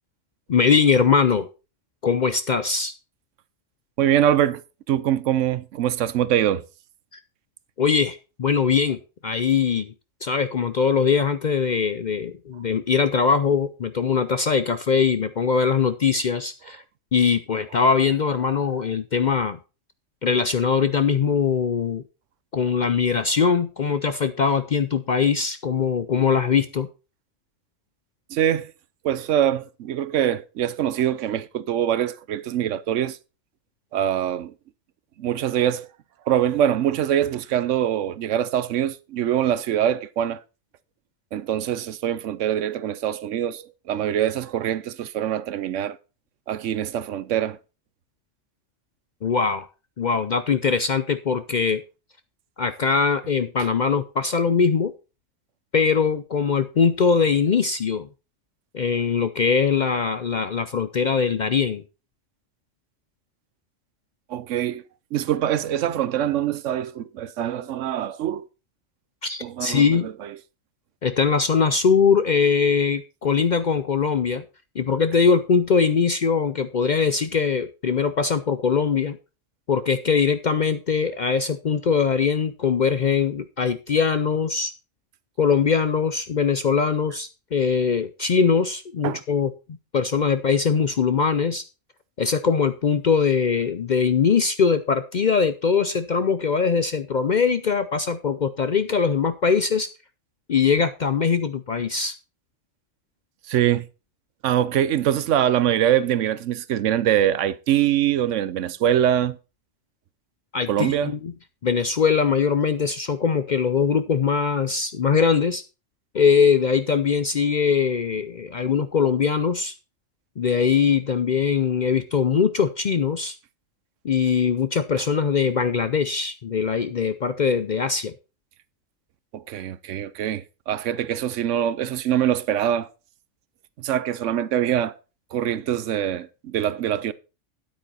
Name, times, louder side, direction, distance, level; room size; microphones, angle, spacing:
voice 1, 0.5-1.5 2.0-2.9 7.8-9.9 10.2-16.8 17.1-19.6 20.2-22.0 22.5-26.9 49.2-49.7 50.0-51.8 52.6-54.9 55.7-58.1 58.7-61.8 69.2-70.1 71.0-74.4 74.8-79.2 79.7-84.7 85.4-89.5 89.9-91.6 92.2-99.9 100.5-102.1 110.5-111.3 111.6-115.6 116.1-119.7 120.4-123.4 124.0-128.1, left 6 dB, 50° left, 0.5 m, -21 dB
voice 2, 4.0-4.6 4.9-6.6 28.3-28.7 29.0-33.2 33.9-34.5 35.2-35.9 36.3-40.4 41.3-46.0 46.5-47.6 53.6-53.7 64.3-64.8 65.1-68.5 69.4-70.3 89.0-89.2 103.5-103.9 104.4-109.4 110.7-111.1 129.3-132.9 133.8-134.9 135.3-137.1, right 10 dB, 75° right, 1.0 m, -23 dB
9.4 x 8.7 x 4.2 m
omnidirectional pair, 1.3 m